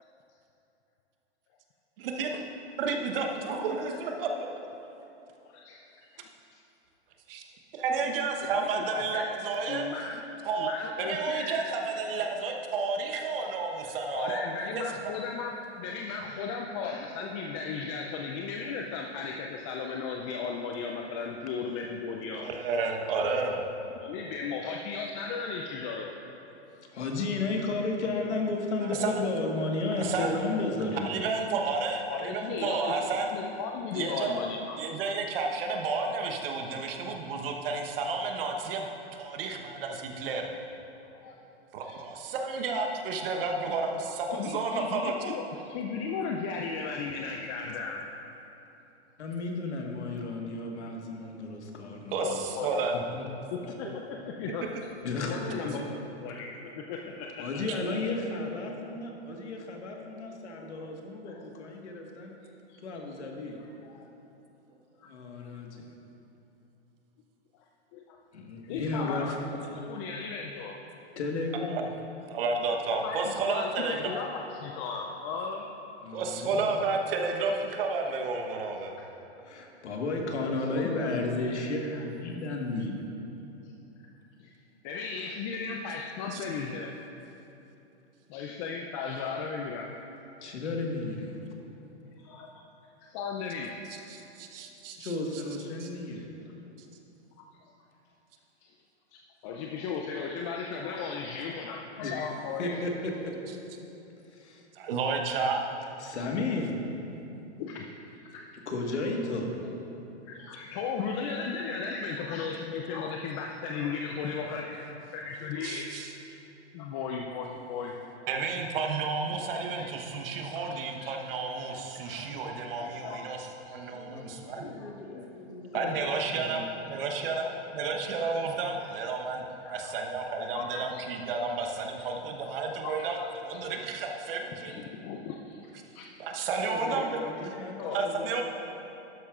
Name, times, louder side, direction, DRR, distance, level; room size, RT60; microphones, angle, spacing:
voice 1, 2.0-2.3 2.8-4.3 7.3-7.4 7.7-9.9 10.4-14.4 14.7-15.1 22.3-23.7 28.8-29.2 30.0-30.3 30.9-33.3 33.9-34.4 34.8-38.9 39.2-40.5 41.7-45.3 50.8-50.9 51.5-51.6 52.1-53.0 57.7-57.8 71.7-71.8 72.3-74.1 76.1-78.9 86.3-86.4 94.1-95.4 95.8-95.9 104.7-105.8 107.2-107.4 110.0-110.1 115.6-116.1 118.3-124.7 125.7-134.7 136.2-137.6 137.9-138.4, right 4 dB, 55° right, 2 dB, 1.1 m, -31 dB
voice 2, 5.5-6.6 8.4-9.4 9.7-10.2 10.6-11.5 11.8-11.9 14.1-22.5 24.0-26.1 32.0-34.8 41.1-41.4 41.8-42.0 44.0-48.0 52.2-52.7 53.5-54.9 55.2-56.5 56.8-57.6 60.8-60.9 61.3-61.4 62.4-62.8 63.6-64.0 67.9-68.2 68.6-69.3 69.7-70.8 72.9-75.7 84.4-84.5 84.8-86.9 88.3-90.0 92.2-92.6 93.1-93.8 98.6-98.7 99.4-102.8 107.6-107.9 108.3-108.4 110.3-115.9 116.7-118.0 119.7-119.9 120.5-121.1 122.0-122.3 122.8-125.2 125.7-126.2 129.6-130.0 130.5-131.0 132.5-132.6 132.8-133.3 134.7-135.6 135.9-136.1 136.8-137.0 137.5-138.0, left 5 dB, 30° left, 1 dB, 0.4 m, -36 dB
voice 3, 26.9-31.1 49.2-52.4 52.9-53.2 55.0-55.9 57.4-62.3 62.8-63.6 65.1-65.8 68.3-69.4 71.1-71.8 76.0-76.7 79.4-79.6 79.8-82.9 90.4-91.4 95.0-96.3 102.0-102.1 102.6-103.3 104.4-104.6 106.0-106.8 108.5-109.5 123.9-126.7 136.7-138.4, left 2 dB, 75° left, 1 dB, 1.6 m, -33 dB
12.5 x 10.0 x 2.5 m, 2.9 s
hypercardioid pair, 125°, 34 cm